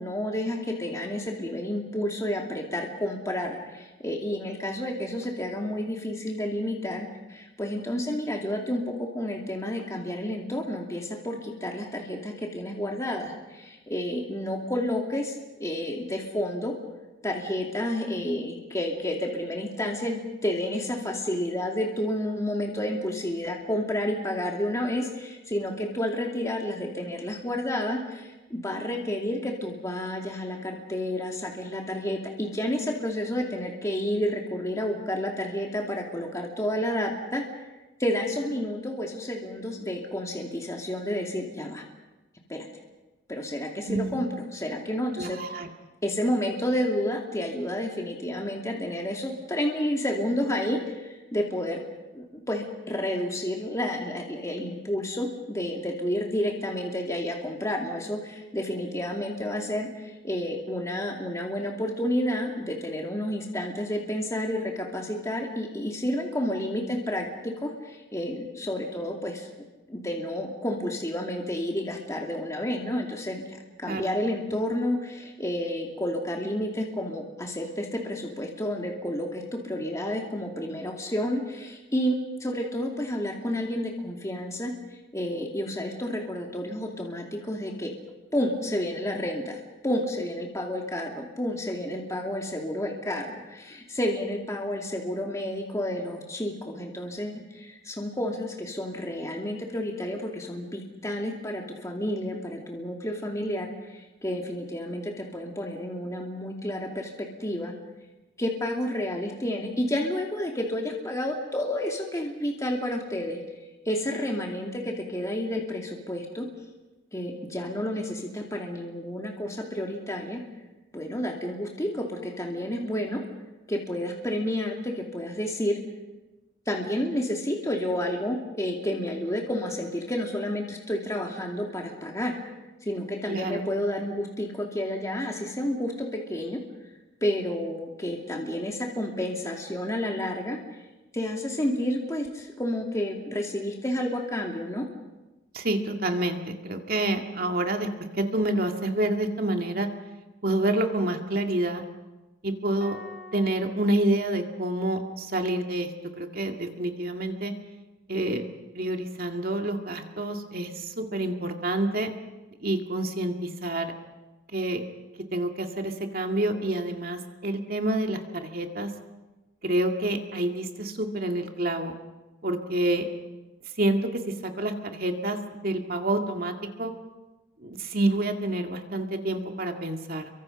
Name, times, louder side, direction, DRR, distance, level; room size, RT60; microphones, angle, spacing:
voice 1, 0.0-16.7 17.2-37.6 38.0-41.8 42.5-42.7 43.3-45.5 46.0-51.8 52.1-69.5 69.9-82.1 82.4-84.7 85.1-87.9 88.3-107.7 108.4-113.4 113.9-116.5 117.1-120.4 120.9-123.2 123.7-125.8 126.7-132.4 132.8-136.6 137.2-140.6 141.1-144.8, left 1 dB, 15° left, 0 dB, 2.5 m, -30 dB
voice 2, 43.9-44.2 45.2-45.7 73.8-74.1 133.3-133.6 145.5-149.9 150.4-151.8 152.4-153.0 153.3-155.9 156.2-157.5 158.1-158.4 158.7-162.1 162.6-163.9 164.5-164.9 165.3-168.9 169.6-171.9 172.4-173.1 173.8-175.4 175.6-176.9 177.6-180.3, right 1 dB, 50° right, 4 dB, 2.2 m, -28 dB
sound 1, 152.8-155.1, left 1 dB, 5° right, 5.4 m, -48 dB
29.5 x 24.5 x 5.3 m, 1.1 s
head